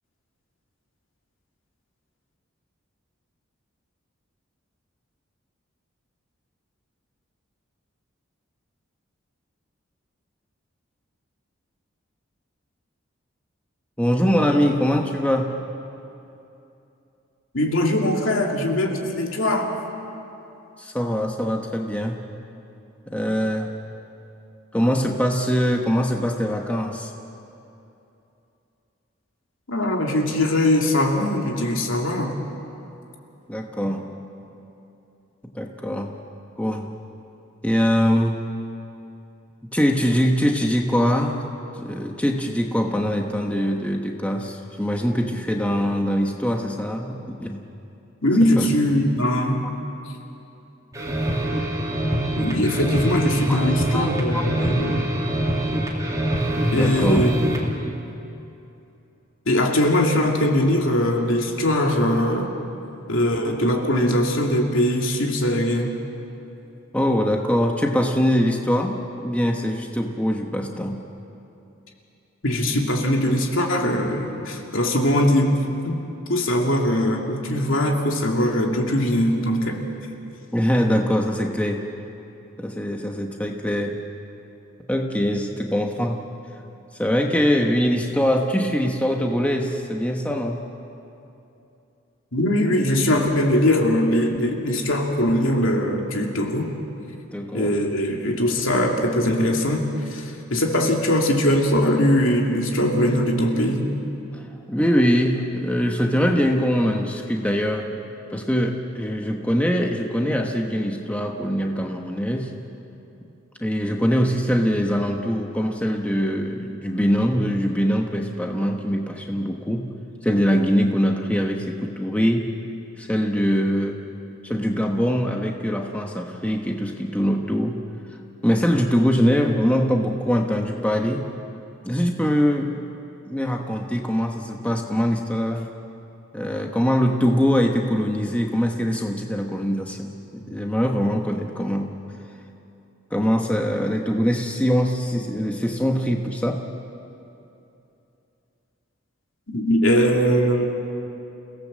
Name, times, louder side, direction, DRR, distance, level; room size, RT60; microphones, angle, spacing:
voice 1, 14.0-15.5 20.8-22.2 23.1-23.7 24.7-27.1 33.5-34.1 35.5-36.1 36.6-36.9 37.6-38.4 39.7-41.4 41.8-47.1 47.4-47.6 48.6-48.7 49.6-49.7 53.5-54.4 56.8-57.3 66.9-71.0 80.5-81.8 82.6-84.0 84.9-86.2 87.0-90.6 97.1-97.7 104.3-107.9 108.3-112.5 113.6-119.9 120.2-122.5 123.0-124.0 124.4-127.8 128.4-131.3 131.8-132.9 133.2-135.7 136.3-141.9 143.1-146.6, equal, 5° left, 1 dB, 1.1 m, -23 dB
voice 2, 17.5-19.7 29.7-32.4 48.2-49.7 52.4-55.1 56.7-57.3 59.5-62.6 63.1-65.9 72.4-75.5 75.8-76.0 76.3-79.8 92.3-96.7 97.5-103.9 149.5-150.7, left 1 dB, 70° left, 1 dB, 2.7 m, -21 dB
sound 1, 50.9-57.7, right 1 dB, 15° right, 2.7 m, -24 dB
28.5 x 17.5 x 7.6 m, 2.8 s
head